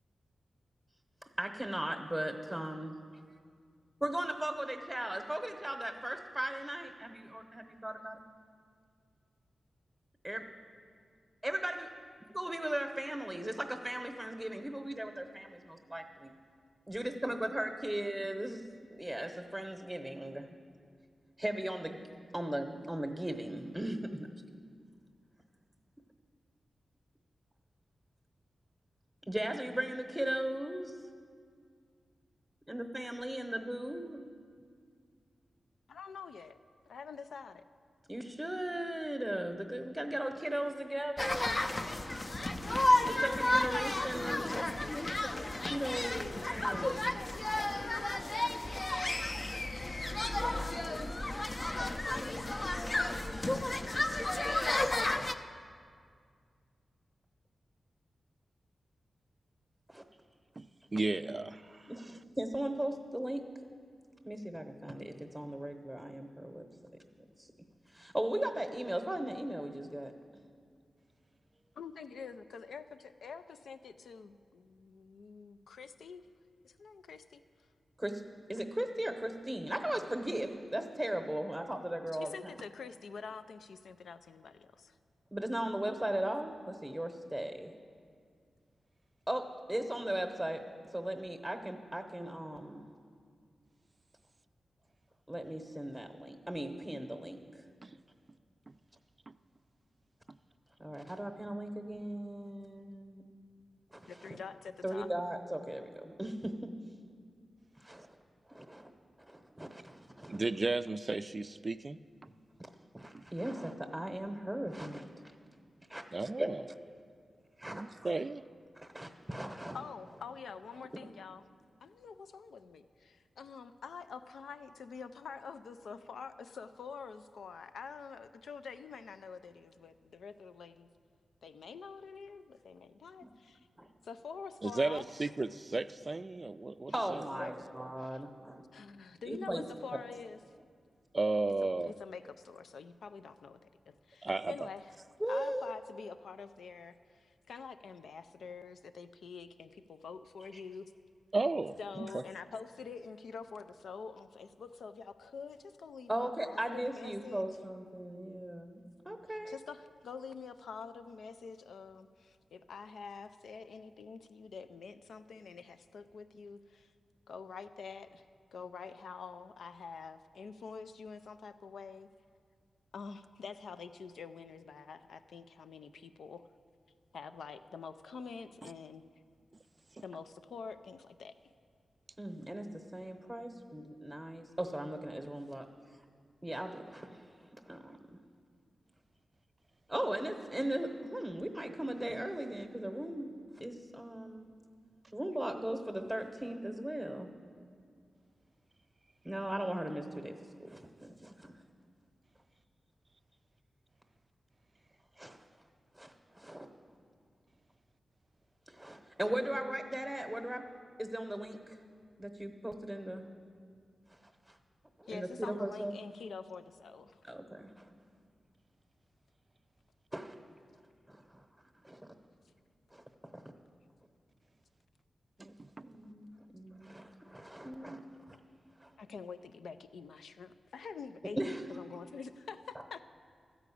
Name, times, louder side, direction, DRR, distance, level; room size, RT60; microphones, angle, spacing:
voice 1, 1.4-2.9 4.0-8.1 10.2-10.4 11.4-11.9 12.3-16.4 16.9-18.6 18.9-20.5 21.4-22.0 22.3-24.3 29.3-31.0 32.7-34.2 38.1-41.7 43.1-44.7 45.2-45.3 45.6-46.2 46.5-47.0 59.9-60.0 61.9-63.4 64.2-66.6 67.4-67.5 67.9-70.1 78.0-78.2 78.5-82.3 85.3-87.7 89.3-89.4 89.7-90.6 90.9-92.8 95.3-97.6 100.8-103.2 103.9-104.3 104.8-106.7 107.8-108.1 108.5-108.9 109.3-110.4 112.9-115.1 115.9-116.0 116.4-116.7 117.6-118.1 118.8-119.8 133.2-133.3 133.8-133.9 136.9-138.6 139.3-139.6 145.2-145.6 150.5-150.6 156.1-158.8 159.0-159.6 182.2-185.7 186.4-187.3 187.6-188.0 189.9-193.3 193.6-194.5 195.1-197.3 199.2-200.3 200.6-201.5 205.2-205.4 205.9-206.7 208.7-210.7 211.0-211.8 212.2-213.2 214.5-214.6 215.0-216.0 217.2-217.8 220.1-220.4 221.1-221.4 221.8-222.1 222.9-223.4 225.4-225.5 225.8-226.3 226.5-228.0 228.3-228.4 228.8-228.9 231.4-231.6, right 1 dB, 5° right, 4 dB, 0.9 m, -37 dB
voice 2, 35.9-36.6 36.9-37.6 71.8-76.2 76.6-77.4 82.1-85.0 104.1-105.1 119.7-121.4 121.8-130.9 131.4-133.6 134.0-135.1 137.3-137.5 138.0-138.2 138.7-140.4 141.9-143.6 143.9-144.9 145.3-150.9 151.8-157.4 159.3-166.9 167.3-168.2 168.5-172.1 172.9-176.4 177.1-179.0 180.0-181.3 215.1-217.2 229.0-233.0, left 5 dB, 90° left, 12 dB, 0.4 m, -47 dB
sound 1, 41.2-55.3, left 2 dB, 30° left, 0.5 m, -32 dB
voice 3, 60.6-61.8 97.8-97.9 110.3-112.0 113.1-113.2 116.1-116.6 117.6-118.4 134.6-137.2 141.1-141.9 144.2-144.7 151.3-152.2 225.6-225.7, right 3 dB, 35° right, 13 dB, 0.3 m, -34 dB
13.0 x 5.0 x 8.4 m, 2.1 s
cardioid pair, 75°, 0 cm